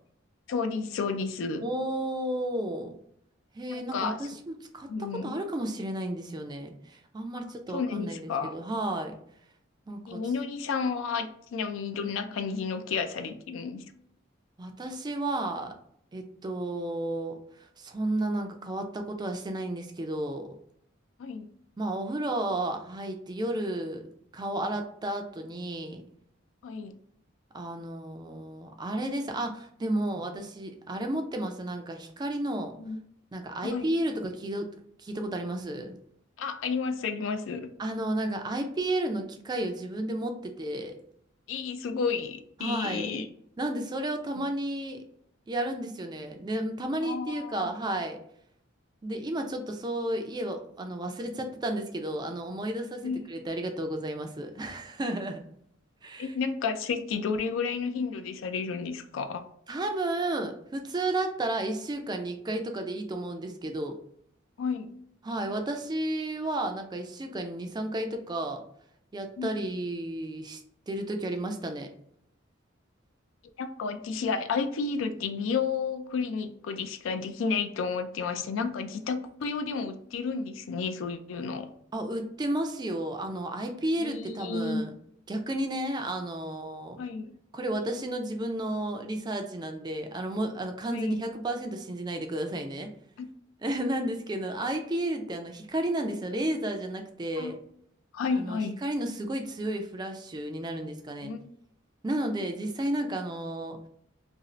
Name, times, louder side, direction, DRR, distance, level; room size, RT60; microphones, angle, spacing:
voice 1, 0.5-1.7 3.7-4.2 4.9-5.4 7.7-8.5 10.1-13.8 21.2-21.5 26.6-26.9 32.8-33.0 33.6-33.9 36.4-37.7 41.5-43.3 47.0-47.7 53.0-53.3 56.2-59.5 64.6-64.9 69.4-69.5 73.6-81.7 84.0-84.8 87.0-87.3 90.9-91.2 93.2-93.3 97.4-97.6 98.1-98.8 101.2-101.4, left 5 dB, 70° left, 8 dB, 0.3 m, -31 dB
voice 2, 1.6-2.9 3.5-9.1 9.9-10.2 14.6-15.7 16.1-17.4 17.8-20.5 21.8-24.0 24.3-26.0 27.5-32.8 33.3-34.7 35.0-35.9 37.8-40.9 42.6-43.1 43.6-45.0 45.5-48.2 49.0-55.4 56.0-56.3 59.7-64.0 65.2-68.7 69.1-70.6 70.9-71.9 81.9-84.9 85.3-87.0 87.5-92.9 93.6-97.6 98.3-101.3 102.0-103.8, right 1 dB, 20° right, 5 dB, 0.4 m, -32 dB
2.6 x 2.4 x 3.0 m, 0.67 s
head